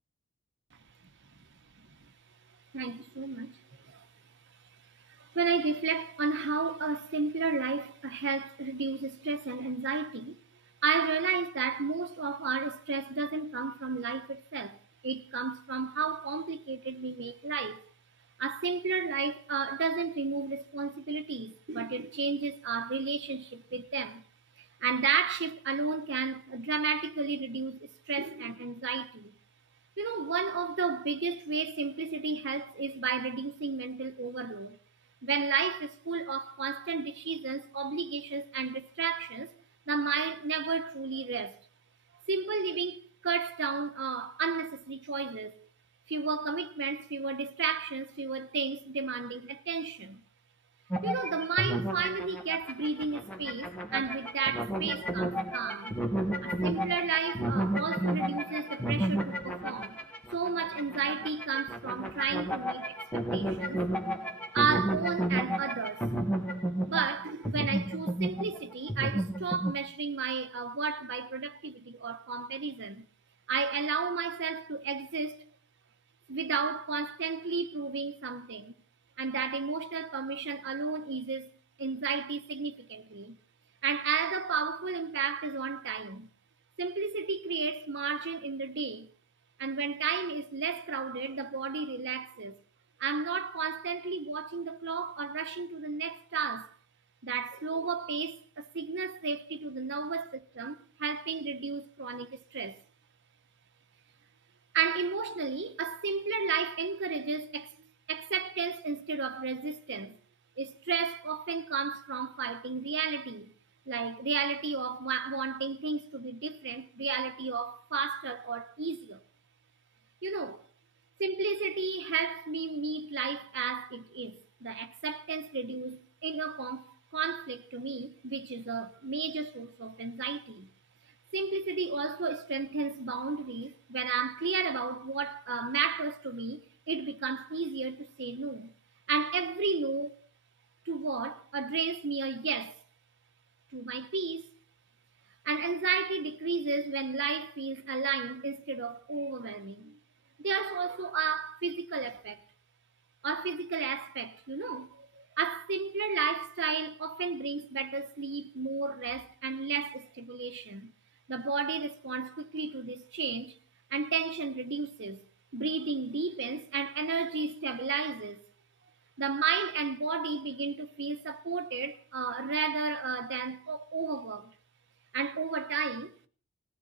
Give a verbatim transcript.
Thank you so much. When I reflect on how a simpler life helps reduce stress and anxiety, I realize that most of our stress doesn't come from life itself. It comes from how complicated we make life. A simpler life uh, doesn't remove responsibilities, but it changes our relationship with them. And that shift alone can dramatically reduce stress and anxiety. You know, one of the biggest ways simplicity helps is by reducing mental overload. When life is full of constant decisions, obligations, and distractions, the mind never truly rests. Simple living cuts down uh, unnecessary choices, fewer commitments, fewer distractions, fewer things demanding attention. You know, the mind finally gets breathing space, and with that space comes calm. A simpler life uh, also reduces the pressure to perform. So much anxiety comes from trying to meet expectations, our own and others. But when I choose simplicity, I stop measuring my uh, worth by productivity or comparison. I allow myself to exist without constantly proving something. And that emotional permission alone eases anxiety significantly. And another powerful impact is on time. Simplicity creates margin in the day, and when time is less crowded, the body relaxes. I'm not constantly watching the clock or rushing to the next task. That slower pace signals safety to the nervous system, helping reduce chronic stress. And emotionally, a simpler life encourages ex- acceptance instead of resistance. Stress often comes from fighting reality, like reality of wa- wanting things to be different, reality of faster or easier. You know, simplicity helps me meet life as it is. The acceptance reduces inner conf- conflict to me, which is a major source of anxiety. Simplicity also strengthens boundaries. When I'm clear about what uh, matters to me, it becomes easier to say no. And every no to what uh, drains me a yes to my peace. And anxiety decreases when life feels aligned instead of overwhelming. There's also a physical effect or physical aspect, you know. A simpler lifestyle often brings better sleep, more rest, and less stimulation. The body responds quickly to this change, and tension reduces, breathing deepens, and energy stabilizes. The mind and body begin to feel supported uh, rather uh, than o- overworked. And over time,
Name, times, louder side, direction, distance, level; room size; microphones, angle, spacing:
voice 1, 2.7-4.1 5.2-10.4 10.8-14.8 15.0-17.8 18.4-24.2 24.6-29.3 30.0-34.8 35.2-39.5 39.9-41.6 42.3-45.7 46.1-50.2 51.0-56.0 56.4-60.0 60.3-63.8 64.5-66.0 66.9-73.1 73.5-75.4 76.3-78.7 79.2-81.5 81.8-83.4 83.8-86.3 86.8-89.1 89.6-92.6 93.0-96.8 97.2-102.8 104.7-107.7 108.1-110.2 110.6-113.5 113.9-119.2 120.2-120.6 121.2-130.7 131.3-138.7 139.1-140.1 140.9-142.8 143.7-144.5 145.4-150.0 150.4-152.4 153.2-160.9 161.3-163.5 163.9-165.2 165.5-168.5 169.2-174.5 175.1-176.1, right 5 dB, 60° right, 1.2 m, -33 dB
sound 1, 50.9-69.7, right 1 dB, 5° left, 2.1 m, -33 dB
19.5 x 17.5 x 4.2 m
head